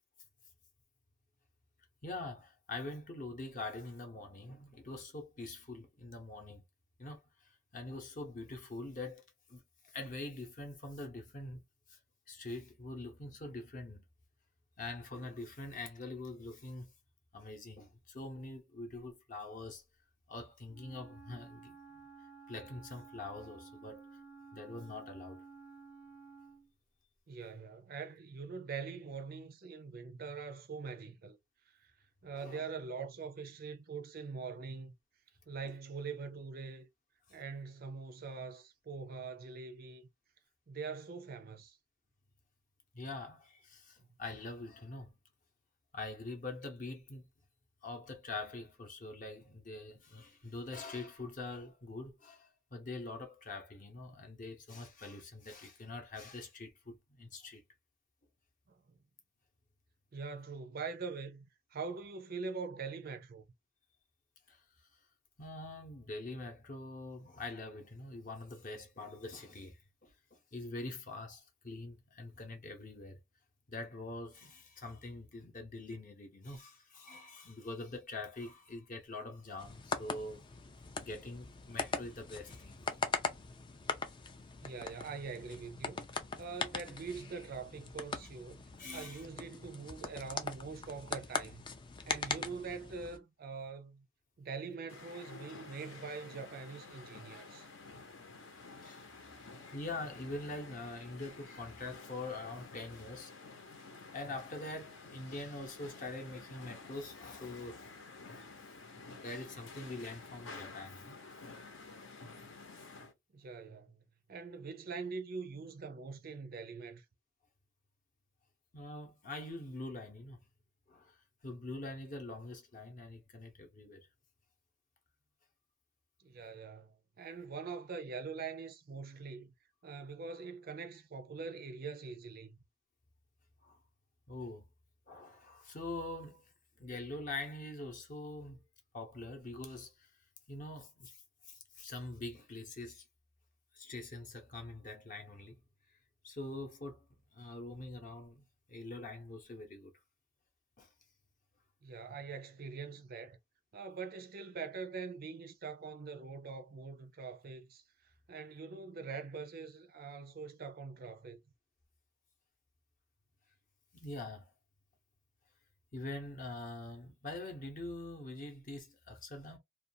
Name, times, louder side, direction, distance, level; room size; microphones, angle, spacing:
voice 1, 2.0-6.6 7.0-9.2 9.5-11.6 11.9-12.0 12.3-14.1 14.8-16.9 17.3-19.8 20.3-22.0 22.5-24.0 24.5-25.4 32.3-32.6 35.6-35.7 42.9-45.2 45.9-47.3 47.8-57.6 64.5-64.6 65.4-73.2 73.7-80.4 81.0-82.9 88.8-89.3 98.8-99.1 99.7-103.3 104.1-107.9 109.0-111.2 112.7-113.0 118.7-120.4 120.9-121.2 121.4-124.1 133.6-133.8 134.3-134.6 135.1-136.5 136.8-138.6 138.9-140.1 140.5-143.0 143.7-145.6 146.2-147.0 147.3-149.9 150.8-150.9 163.9-164.5 165.9-169.6, left 2 dB, 40° left, 0.7 m, -44 dB
Wind instrument woodwind instrument, 20.7-26.7, right 5 dB, 90° left, 1.1 m, -54 dB
voice 2, 27.3-31.4 31.7-31.9 32.2-34.9 35.5-36.9 37.3-40.1 40.7-41.8 58.7-59.0 60.1-63.4 84.6-86.1 86.4-88.6 88.9-91.7 92.1-94.1 94.4-97.7 113.3-114.0 114.3-117.1 126.2-129.5 129.8-132.6 151.8-153.4 153.7-161.4, right 5 dB, 45° right, 0.4 m, -43 dB
sound 1, 79.6-93.2, left 4 dB, 25° left, 0.3 m, -41 dB
sound 2, 94.9-113.1, left 3 dB, 70° left, 0.8 m, -51 dB
2.4 x 2.2 x 2.6 m
head